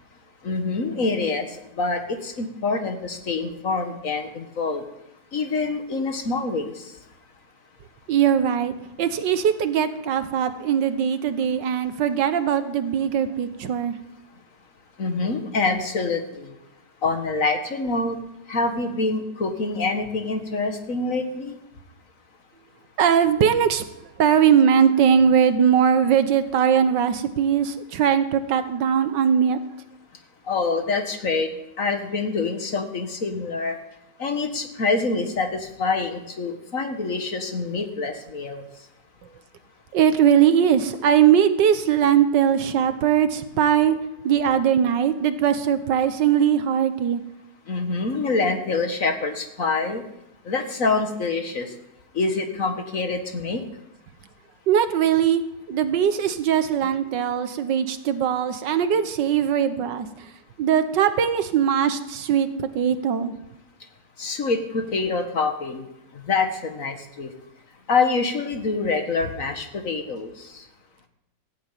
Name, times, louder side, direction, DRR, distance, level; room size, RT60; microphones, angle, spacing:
voice 1, 0.4-1.5 1.8-4.8 5.3-6.9 15.0-16.5 17.0-18.2 18.5-21.5 30.5-31.5 31.8-33.8 34.2-38.6 47.7-50.0 50.5-51.7 52.1-53.6 64.2-65.8 66.1-67.3 67.9-70.6, left 3 dB, 50° left, 6 dB, 1.8 m, -26 dB
voice 2, 8.1-13.9 23.0-23.9 24.2-29.6 39.9-44.0 44.2-47.2 54.7-55.4 55.7-60.1 60.6-63.3, right 8 dB, 85° right, 11 dB, 1.7 m, -20 dB
15.5 x 7.9 x 9.1 m, 0.85 s
omnidirectional pair, 1.9 m